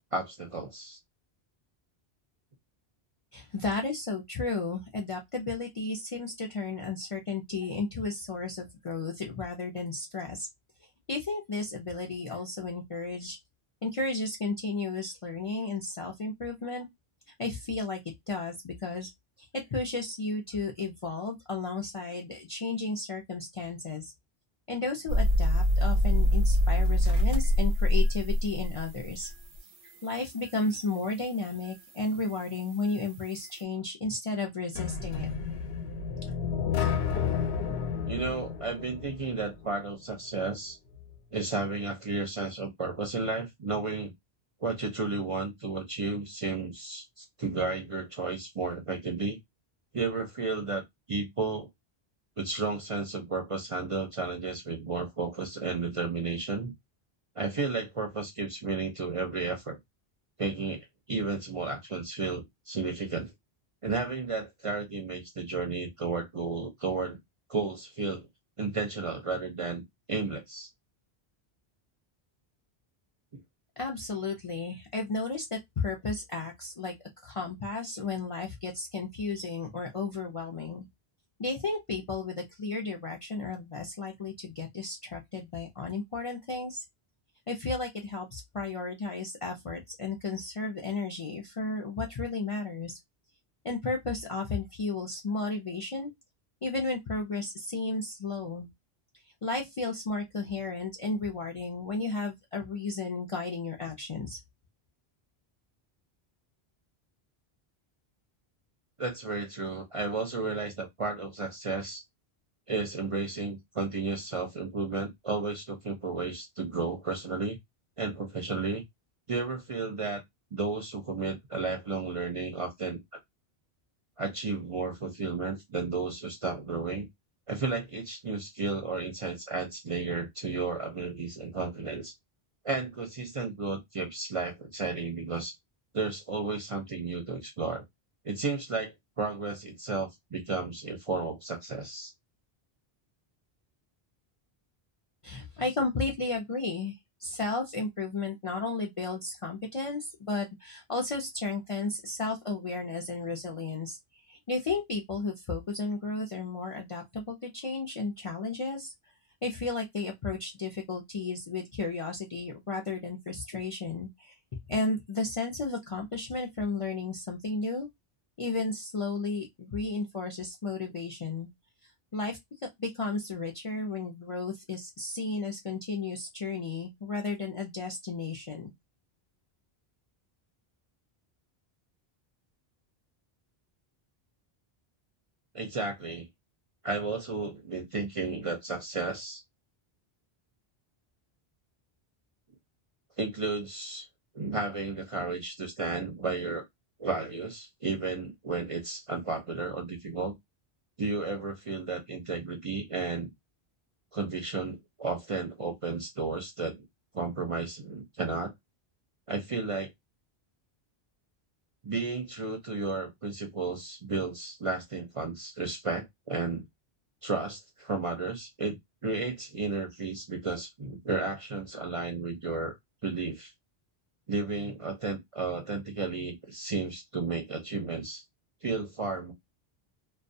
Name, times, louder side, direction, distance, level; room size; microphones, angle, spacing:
voice 1, 0.1-1.0 38.1-40.8 41.3-44.1 44.6-49.4 49.9-50.8 51.1-51.7 52.4-56.7 57.4-59.8 60.4-63.3 63.8-67.2 67.5-68.3 68.6-69.8 70.1-70.7 73.3-73.4 109.0-112.0 112.7-117.6 118.0-118.8 119.3-120.2 120.5-123.0 124.2-127.1 127.5-132.1 132.6-135.5 135.9-137.8 138.2-142.1 185.5-186.3 186.8-189.4 193.2-194.0 194.3-196.6 197.0-200.3 201.0-203.3 204.1-206.8 207.1-208.5 209.3-209.9 211.8-216.6 217.2-222.7 223.0-223.5 224.3-228.2 228.6-229.3, right 4 dB, 40° right, 0.5 m, -33 dB
voice 2, 3.3-10.5 11.1-13.4 13.8-16.9 17.4-19.1 19.5-24.1 24.7-29.3 30.0-35.3 73.8-76.9 77.2-80.9 81.4-86.8 87.5-93.0 93.6-96.1 96.6-98.7 99.4-104.4 145.2-154.0 154.3-158.9 159.4-164.3 164.7-167.9 168.4-171.5 172.1-178.7, left 3 dB, 45° left, 0.5 m, -33 dB
sound 1, 25.1-29.3 29.9-30.0 32.3-32.4, left 1 dB, 80° right, 0.9 m, -23 dB
sound 2, 34.8-39.7, left 7 dB, 75° left, 0.8 m, -31 dB
2.2 x 2.1 x 2.6 m
omnidirectional pair, 1.1 m